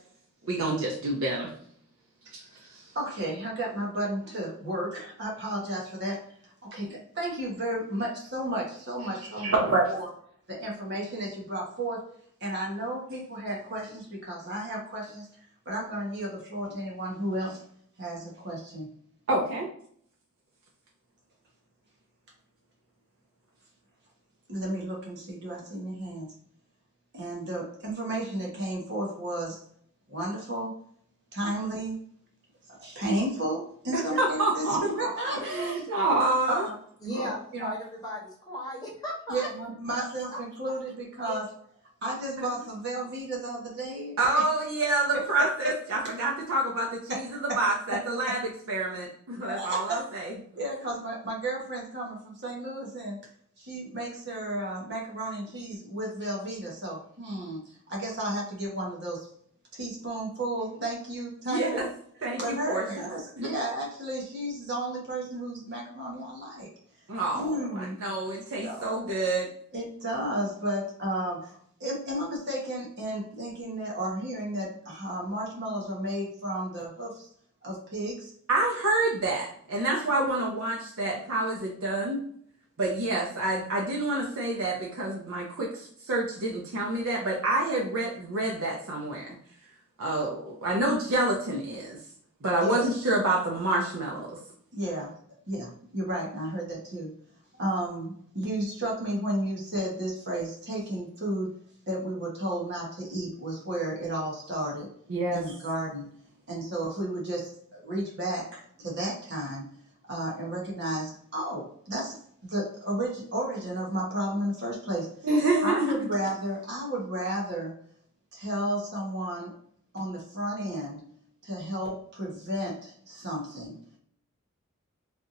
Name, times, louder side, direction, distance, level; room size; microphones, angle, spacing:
voice 1, 0.4-1.5 2.3-2.4 9.4-9.9 19.3-19.7 33.9-36.7 42.4-42.5 44.2-48.4 48.7-50.3 61.5-61.9 62.2-63.0 63.4-63.5 67.1-69.5 78.5-82.2 82.8-89.4 90.0-92.0 92.4-94.4 105.1-105.4 115.2-115.9, right 2 dB, 75° right, 0.6 m, -28 dB
voice 2, 2.9-6.2 6.6-9.6 9.9-10.1 10.5-12.0 12.4-15.3 15.6-17.6 18.0-18.9 24.5-26.3 27.1-29.6 30.1-30.7 31.3-32.0 32.7-35.7 36.5-36.7 37.1-37.7 39.3-41.4 42.0-44.4 44.9-45.0 47.1-47.2 47.9-48.0 49.4-50.0 50.6-53.2 53.6-57.6 57.9-59.3 59.7-61.9 62.4-66.7 67.3-68.0 68.6-69.0 69.7-77.3 77.6-78.3 92.6-92.9 94.7-95.1 95.5-97.1 97.6-101.5 101.9-104.9 105.3-106.1 106.5-109.7 110.1-112.2 112.4-115.1 115.6-117.7 118.3-119.5 119.9-121.0 121.4-123.8, right 1 dB, 50° right, 1.3 m, -33 dB
voice 3, 37.0-39.5 39.9-40.0 40.3-40.4 41.2-41.3, equal, 20° left, 1.3 m, -36 dB
3.4 x 2.8 x 2.6 m
head